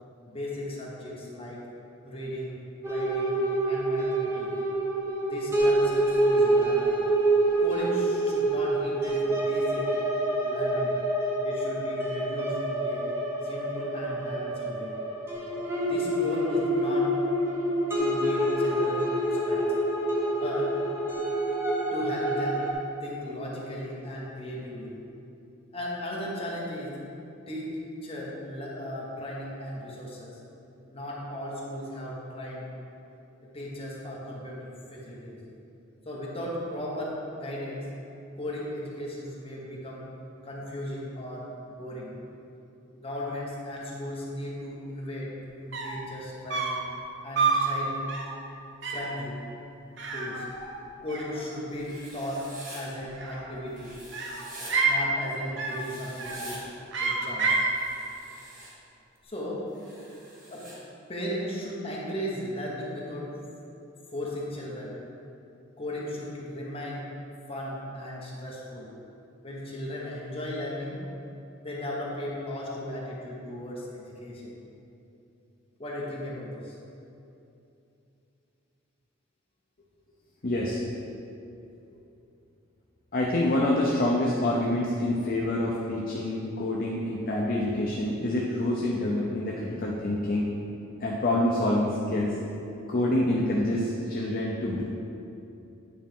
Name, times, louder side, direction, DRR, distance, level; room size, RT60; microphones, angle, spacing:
voice 1, 0.3-1.7 2.0-3.3 3.6-4.5 5.2-7.0 7.6-9.9 10.4-11.0 11.4-13.1 13.4-15.0 15.8-17.1 18.0-19.7 20.3-20.7 21.8-22.6 23.0-24.9 25.7-27.0 27.5-27.7 28.0-30.4 30.9-32.7 33.4-35.4 36.0-37.9 38.4-40.0 40.4-42.1 42.9-45.3 45.6-46.8 47.2-48.0 48.9-49.4 50.1-50.5 51.0-52.5 52.7-54.0 54.8-56.6 57.0-57.6 59.2-59.7 60.5-60.7 61.1-63.3 64.1-65.0 65.8-67.0 67.5-68.9 69.4-71.0 71.6-74.6 75.8-76.8, left 1 dB, 30° left, -5 dB, 1.2 m, -36 dB
sound 1, 2.8-22.7, right 1 dB, 10° right, 0.9 m, -27 dB
sound 2, 45.4-45.5 45.7-46.1 46.5-46.9 47.4-47.7 48.1-48.4 48.8-49.2 50.0-50.8 51.1-51.8 53.0-53.7 54.1-55.1 55.6-55.9 56.2-56.5 56.9-57.7, right 4 dB, 60° right, 0.8 m, -29 dB
Writing, 51.8-52.8 53.8-54.7 55.7-56.6 57.7-58.7 59.7-60.8, right 1 dB, 40° right, 1.6 m, -46 dB
voice 2, 80.4-80.8 83.1-90.5 91.0-92.4 92.9-94.8, left 1 dB, 45° left, -3 dB, 0.6 m, -26 dB
9.7 x 4.2 x 3.7 m, 2.8 s
head